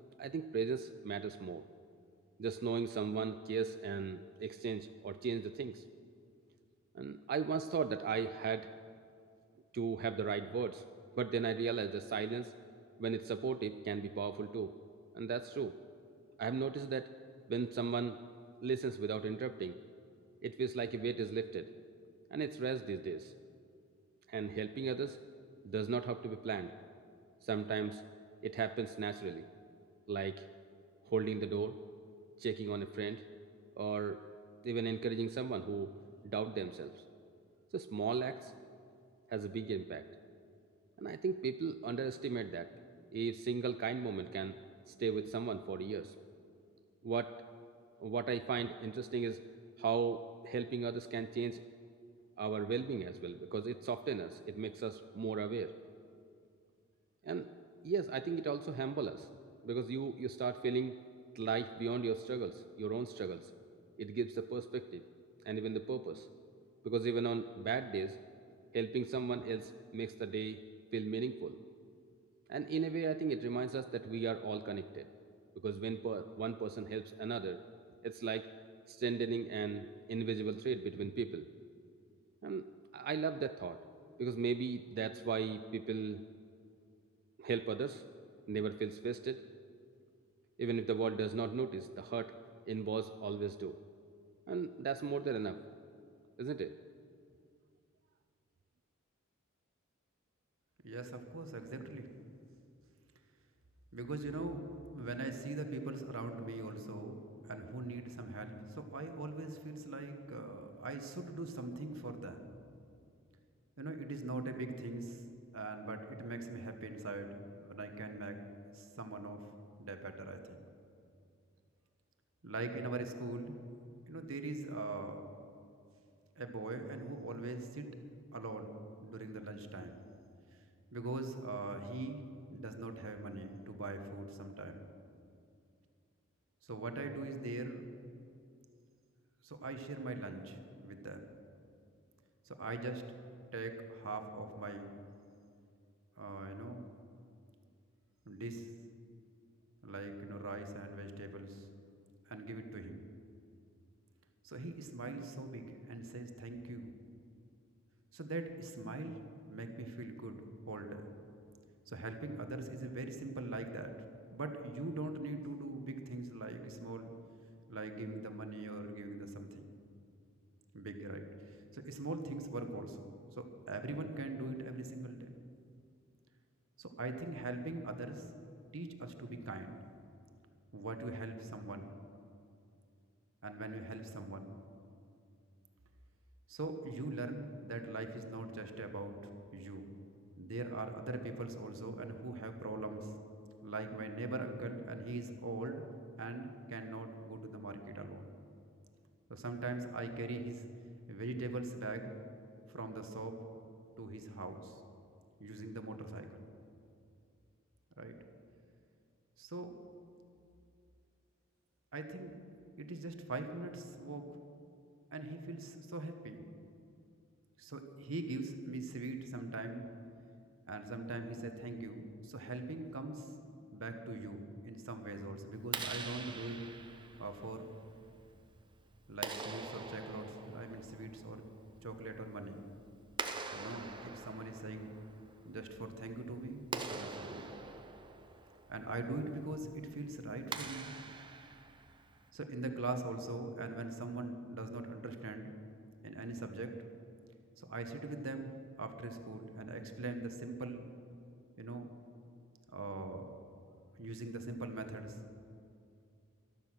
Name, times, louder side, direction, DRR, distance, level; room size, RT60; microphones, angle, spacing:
voice 1, 0.2-1.6 2.4-5.8 6.9-8.7 9.7-10.8 11.2-12.5 13.0-14.7 15.1-15.8 16.4-17.1 17.5-18.2 18.6-19.8 20.4-21.7 22.3-23.3 24.3-25.2 25.6-26.7 27.4-28.0 28.4-29.5 30.1-30.5 31.0-31.8 32.4-33.3 33.8-34.2 34.6-35.9 36.2-37.0 37.7-38.5 39.3-40.1 41.0-42.7 43.1-44.6 44.9-46.2 47.0-47.4 48.0-49.4 49.8-51.6 52.4-55.7 57.2-57.5 57.8-59.3 59.6-61.0 61.4-63.5 64.0-65.0 65.4-66.3 66.8-68.2 68.7-70.6 70.9-71.6 72.5-75.1 75.6-77.6 78.0-78.5 78.9-81.5 82.4-82.7 82.9-83.8 84.2-86.2 87.4-88.0 88.5-89.4 90.6-92.3 92.7-93.8 94.5-95.6 96.4-96.7, right 5 dB, 45° right, 11 dB, 0.3 m, -36 dB
voice 2, 100.8-102.1 103.9-104.6 104.9-112.4 113.8-115.2 115.5-118.4 118.7-119.4 119.8-120.6 122.4-123.6 124.1-125.3 126.4-127.9 128.3-128.7 129.0-129.9 130.9-132.2 132.5-134.8 136.6-137.9 139.4-141.3 142.4-143.1 143.5-144.9 146.2-146.9 148.2-148.7 149.8-151.7 152.3-153.1 154.4-156.9 158.1-159.2 159.5-161.1 161.9-163.9 164.3-167.1 167.7-169.7 170.7-173.0 173.4-175.3 176.8-178.3 178.7-179.8 180.7-181.9 183.4-184.5 186.5-189.9 190.4-193.1 193.6-195.8 196.2-198.3 199.3-200.7 201.1-202.1 202.7-203.4 204.0-204.8 205.4-206.4 208.0-208.2 209.4-209.7 211.9-212.3 212.8-214.2 215.1-216.4 217.6-219.8 220.7-226.6 227.2-227.7 229.1-231.4 231.8-232.6 233.5-235.0 235.4-237.5 238.7-240.9 242.3-245.5 246.0-246.7 247.6-250.9 251.6-251.9 252.7-253.3 254.0-255.2, right 2 dB, 85° right, 7 dB, 1.2 m, -42 dB
Clapping, 225.6-242.3, right 4 dB, 25° right, 0.7 m, -46 dB
13.0 x 12.0 x 6.2 m, 2.3 s
head